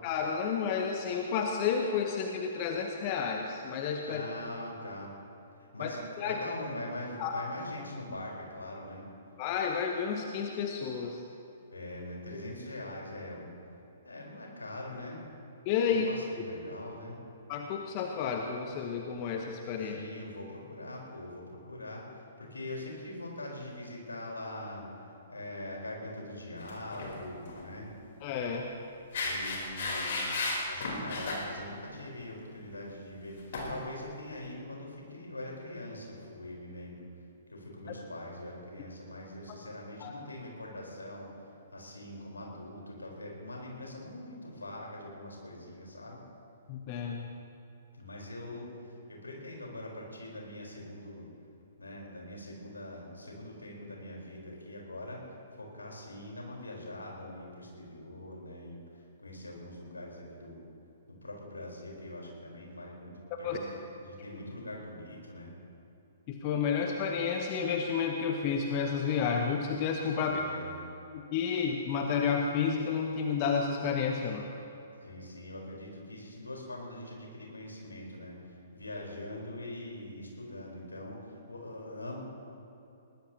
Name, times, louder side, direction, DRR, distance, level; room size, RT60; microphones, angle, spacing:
voice 1, 0.0-4.2 5.8-5.9 6.2-6.3 7.2-7.3 9.4-11.2 15.7-16.1 17.5-20.0 28.2-28.7 40.0-40.1 46.7-47.3 63.4-63.6 66.3-70.4 71.1-74.5, left 6 dB, 35° left, 2 dB, 1.0 m, -31 dB
voice 2, 4.1-5.1 5.5-9.1 11.7-13.5 14.0-15.2 15.8-17.2 19.8-27.9 29.1-30.3 30.7-37.0 37.5-46.2 47.9-51.3 51.8-55.2 55.6-60.6 61.1-63.7 64.0-65.5 70.2-70.8 75.0-82.2, left 1 dB, 75° left, -2 dB, 4.3 m, -43 dB
sound 1, 26.6-27.2 27.4-27.6 29.1-31.4 33.5-33.7, left 3 dB, 50° left, 3.8 m, -34 dB
21.5 x 18.5 x 2.9 m, 2.9 s
figure-of-eight pair, 120°, 0 cm